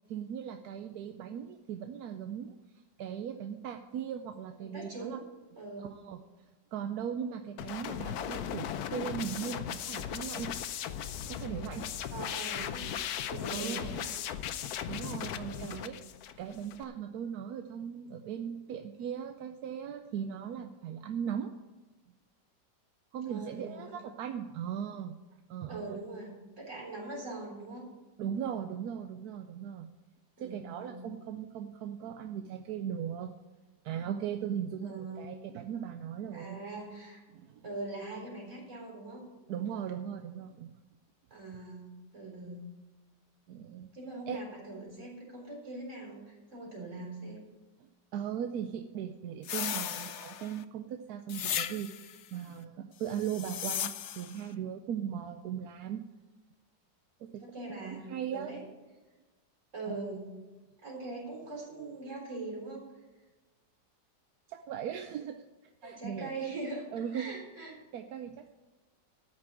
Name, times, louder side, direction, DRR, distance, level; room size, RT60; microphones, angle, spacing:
voice 1, 0.1-2.5 3.0-5.2 5.8-6.2 6.7-10.5 11.3-11.9 13.5-14.0 14.9-16.0 16.4-21.5 23.1-25.2 25.5-26.0 28.2-29.9 30.4-33.3 33.8-36.6 37.3-37.6 39.5-40.8 43.5-43.9 44.3-44.4 48.1-56.0 57.3-58.5 59.9-60.0 64.5-65.4 65.8-66.3 66.9-67.3 67.9-68.5, right 8 dB, 70° right, 6 dB, 1.1 m, -38 dB
voice 2, 4.6-5.2 5.6-5.9 12.1-12.9 13.3-14.1 15.4-15.8 23.3-24.0 25.7-27.9 30.4-31.0 34.8-35.2 36.3-37.2 37.6-39.3 41.3-41.9 42.1-42.6 43.9-47.4 57.4-58.6 59.7-60.3 60.8-62.8 65.8-67.8, right 2 dB, 40° right, -2 dB, 4.5 m, -42 dB
sound 1, 7.6-16.8, left 9 dB, 65° left, 1.0 m, -37 dB
sound 2, 49.4-50.6 51.3-52.2 53.1-54.4, left 10 dB, 85° left, 0.6 m, -36 dB
13.0 x 6.1 x 7.5 m, 1.2 s
omnidirectional pair, 1.9 m